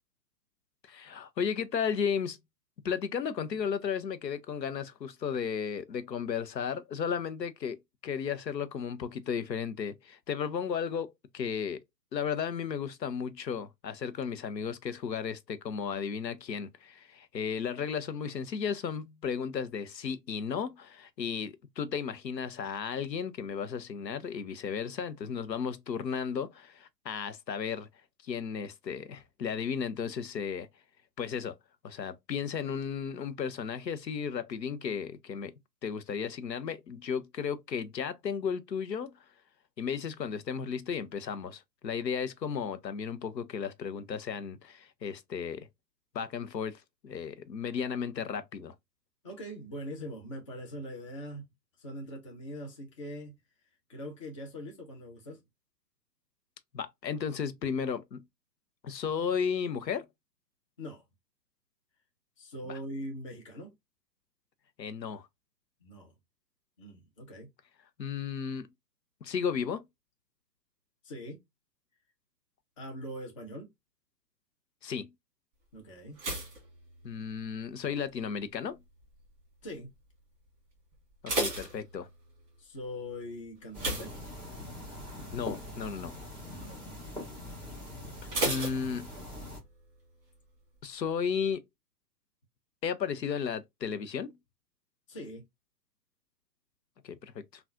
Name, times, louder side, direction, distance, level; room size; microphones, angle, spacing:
voice 1, 0.9-2.4 2.8-11.8 12.1-27.9 28.2-30.7 31.2-31.6 31.8-35.5 35.8-39.2 39.8-45.7 46.1-48.7 56.7-58.2 58.8-60.1 62.7-62.8 64.8-65.3 68.0-68.7 69.2-69.9 74.8-75.1 77.0-78.8 81.2-82.1 85.3-86.1 88.2-89.1 90.8-91.6 92.8-94.4 97.0-97.6, left 7 dB, 85° left, 0.6 m, -34 dB
voice 2, 49.2-51.5 51.8-53.4 53.9-55.4 60.8-61.0 62.4-63.7 65.8-66.1 66.8-67.5 71.0-71.4 72.8-73.7 75.7-76.2 79.6-79.9 82.6-84.1 86.5-86.9 87.1-87.4 95.1-95.4, equal, 20° left, 0.5 m, -42 dB
sound 1, 76.1-77.6 77.9-78.4 79.0-79.4 79.7-79.8 80.2-80.3 80.9-82.4 83.7-84.9 85.2-85.5 85.9-86.0 88.3-89.5 89.8-89.9, right 2 dB, 15° right, 1.6 m, -34 dB
sound 2, 83.7-89.6, left 1 dB, 5° left, 1.2 m, -43 dB
3.6 x 2.4 x 2.4 m
figure-of-eight pair, 130°, 49 cm